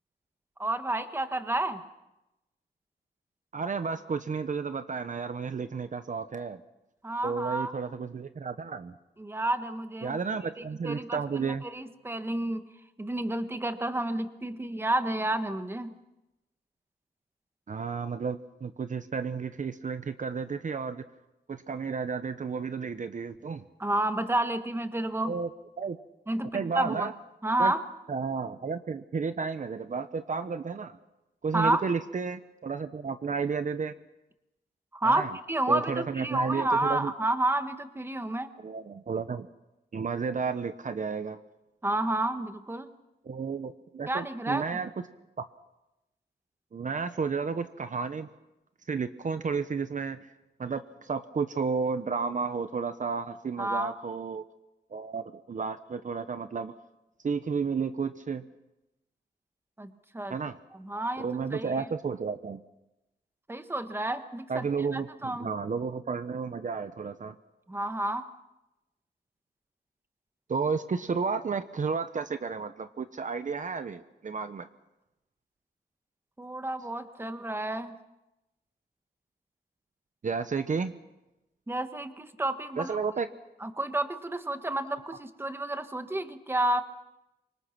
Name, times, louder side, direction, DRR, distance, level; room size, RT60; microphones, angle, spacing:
voice 1, 0.6-1.8 7.0-7.7 9.2-10.2 10.6-12.6 13.0-15.9 23.8-25.3 26.3-27.1 27.4-27.8 31.5-31.8 34.9-35.2 35.5-38.5 41.8-42.9 44.1-44.6 53.6-53.9 59.8-60.3 60.8-61.8 63.5-64.6 64.9-65.5 67.7-68.3 76.4-77.9 81.7-83.0 83.6-86.8, right 1 dB, 15° right, 9 dB, 1.4 m, -30 dB
voice 2, 3.5-6.6 7.2-8.9 10.0-11.6 17.7-21.0 21.5-23.6 25.2-25.5 25.8-26.0 26.5-27.1 27.6-27.7 28.1-31.0 31.4-33.9 35.0-35.3 35.7-37.1 38.6-39.5 39.9-41.4 43.2-44.9 46.7-48.3 48.9-50.3 50.6-54.4 54.9-56.7 57.2-58.5 60.3-60.6 61.2-62.6 64.5-67.4 70.5-74.7 80.2-80.9 82.8-83.3, right 5 dB, 50° right, 10 dB, 0.9 m, -32 dB
27.0 x 24.5 x 6.0 m, 0.96 s
wide cardioid pair, 120°, 17 cm